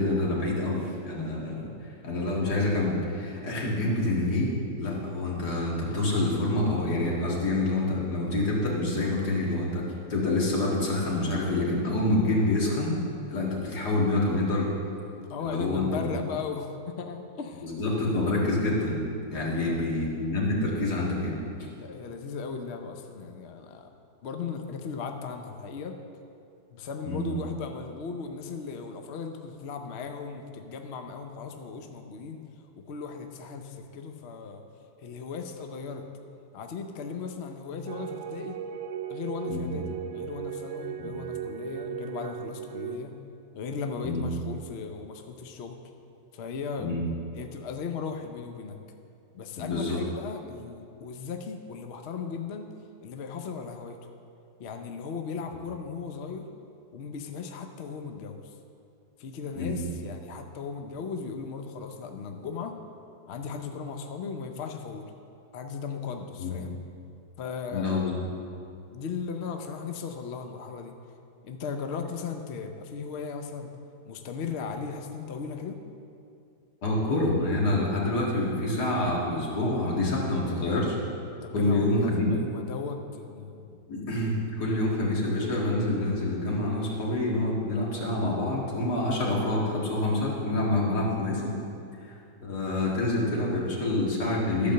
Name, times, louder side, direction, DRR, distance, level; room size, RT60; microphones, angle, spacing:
voice 1, 0.0-1.7 2.0-4.5 4.8-9.8 10.1-12.9 13.3-14.7 15.4-16.1 17.6-19.0 19.3-21.4 27.1-27.3 39.5-39.8 41.0-41.1 44.0-44.4 46.8-47.1 49.6-50.0 59.6-59.8 66.4-66.6 67.7-68.1 76.8-81.0 81.5-82.3 83.9-91.6 92.4-94.7, left 2 dB, 70° left, -4 dB, 2.4 m, -27 dB
voice 2, 15.3-17.7 19.3-19.9 21.8-23.9 24.2-26.0 26.7-32.5 32.8-34.6 35.0-36.0 36.5-38.6 39.1-43.2 43.5-45.8 46.3-46.9 47.3-48.8 49.3-52.7 53.0-54.1 54.6-56.5 56.9-58.5 59.2-62.8 63.3-65.1 65.5-66.8 67.4-68.0 68.9-70.9 71.4-73.7 74.1-75.8 81.4-83.9, left 5 dB, 55° left, 5 dB, 0.7 m, -37 dB
sound 1, 37.9-43.0, right 9 dB, 90° right, 1.2 m, -37 dB
12.0 x 5.2 x 6.6 m, 2.5 s
omnidirectional pair, 1.8 m